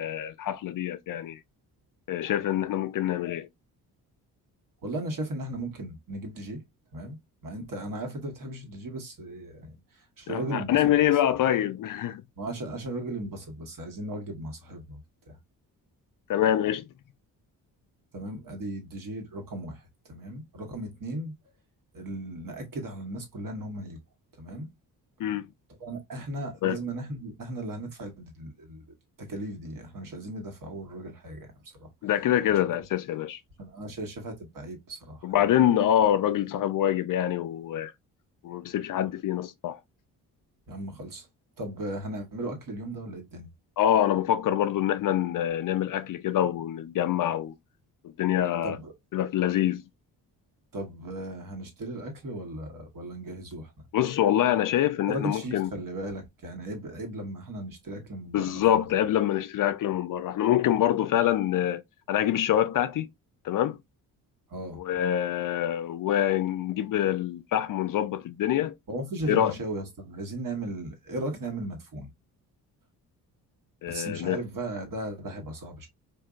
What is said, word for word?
الحفلة ديت يعني آه، شايف ان احنا ممكن نعمل ايه؟ والله انا شايف ان احنا ممكن نجيب دي جي. تمام، مع انت انا عارف انت ما بتحبش الدي جي، بس يعني عشان الراجل ينبسط هنعمل ايه بس. بقى طيب؟ ما عشان عشان الراجل ينبسط، بس عايزين نوجب مع صاحبنا وبتاع. تمام قشطة. تمام، ادي الدي جي رقم واحد. تمام، رقم اتنين، ال- نأكد على الناس كلها ان هم يجوا. تمام، مم. طبعا احنا طيب لازم ان احنا احنا اللي هندفع ال- ال- التكاليف دي، احنا مش عايزين ندفعه الراجل حاجة يعني بصراحة. ده كده كده عشان ده اساسي يا باشا. عشان انا شايف- شايفها تبقى عيب بصراحة يعني. وبعدين اه الراجل صاحب واجب يعني و... وما بيسيبش حد فينا الصراحة. يا عم خلص. طب هنعمله اكل اليوم ده ولا ايه الدنيا؟ اه انا بفكر برضو ان احنا ن- نعمل اكل كده ونتجمع و- والدنيا طب تبقى في اللذيذ. طب هنشتري الاكل ولا ولا نجهزه احنا؟ بص والله انا شايف ان انت احنا راجل شيف، ممكن. خلي بالك، يعني عيب عيب لما احنا نشتري اكل من بره بالظبط، عيب وخلاص. لما نشتري اكل من بره. احنا ممكن برضو فعلا آه، انا هجيب الشوايه بتاعتي. تمام. اه، و... ونجيب الفحم ونظبط الدنيا. هو مفيش ايه غير رأيك؟ مشاوي يا اسطى، عايزين نعمل ايه؟ رايك نعمل مدفون؟ بس مش آه، عارف بقى، ده ده هيبقى صعب شويه.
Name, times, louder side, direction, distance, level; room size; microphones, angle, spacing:
voice 1, 0.0-1.4 2.1-3.5 10.3-12.2 16.3-16.8 25.2-25.5 26.6-26.8 32.0-33.4 35.2-37.9 38.4-39.8 43.8-47.5 48.0-48.8 49.1-49.8 53.9-55.7 58.3-61.8 62.1-63.1 63.4-63.8 64.7-68.7 69.2-69.5 73.8-74.4, left 11 dB, 50° left, 0.4 m, -25 dB
voice 2, 4.8-6.6 6.9-7.2 7.4-9.7 10.2-10.8 12.4-15.0 15.3-15.4 18.1-19.8 20.1-21.3 21.9-24.0 24.4-24.7 25.8-28.9 29.2-31.9 32.5-32.6 33.6-35.3 40.7-41.3 41.6-43.5 48.6-48.9 50.7-53.7 55.1-58.9 64.5-64.8 68.9-72.1 73.8-75.9, right 1 dB, 50° right, 1.4 m, -36 dB
3.5 x 2.6 x 2.4 m
supercardioid pair, 50°, 43 cm